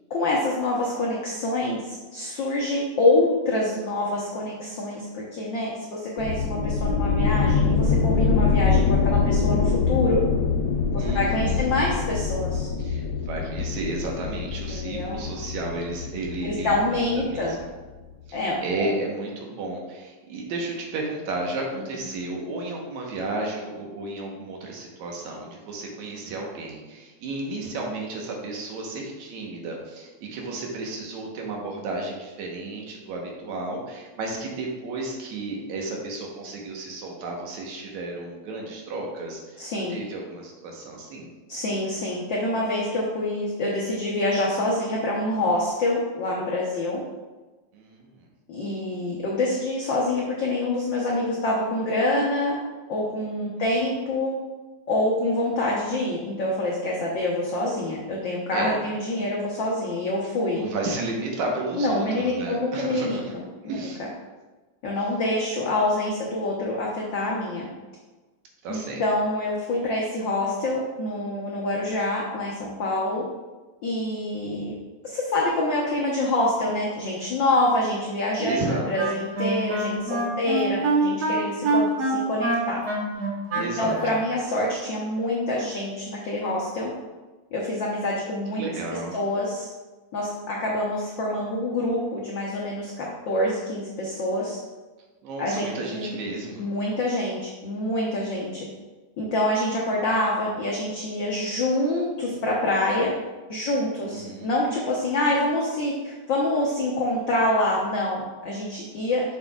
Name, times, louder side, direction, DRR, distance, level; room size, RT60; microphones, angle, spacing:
voice 1, 0.1-10.2 11.1-12.7 14.7-15.2 16.4-17.6 18.3-18.9 21.7-22.0 39.6-40.0 41.5-47.0 48.5-52.6 52.9-54.4 54.9-60.6 61.8-63.4 63.8-63.9 64.8-67.7 68.7-73.3 73.8-74.7 75.0-78.6 78.9-82.8 83.8-86.9 87.5-88.6 89.1-89.7 90.1-94.6 95.4-96.2 96.6-98.7 99.2-103.1 103.5-109.2, left 1 dB, 90° left, -3 dB, 1.0 m, -26 dB
sound 1, 6.2-17.6, left 5 dB, 65° left, 1.6 m, -24 dB
voice 2, 10.9-11.7 12.8-17.7 18.3-41.3 47.7-48.3 53.6-53.7 58.5-58.9 60.5-63.3 63.6-64.1 68.6-69.0 78.4-79.0 80.3-80.9 83.6-84.0 88.5-89.2 95.2-96.7 104.0-104.5, right 2 dB, 75° right, 0 dB, 2.4 m, -33 dB
Wind instrument woodwind instrument, 78.6-84.2, right 2 dB, 60° right, 1.0 m, -25 dB
7.0 x 6.7 x 2.3 m, 1.2 s
omnidirectional pair, 3.3 m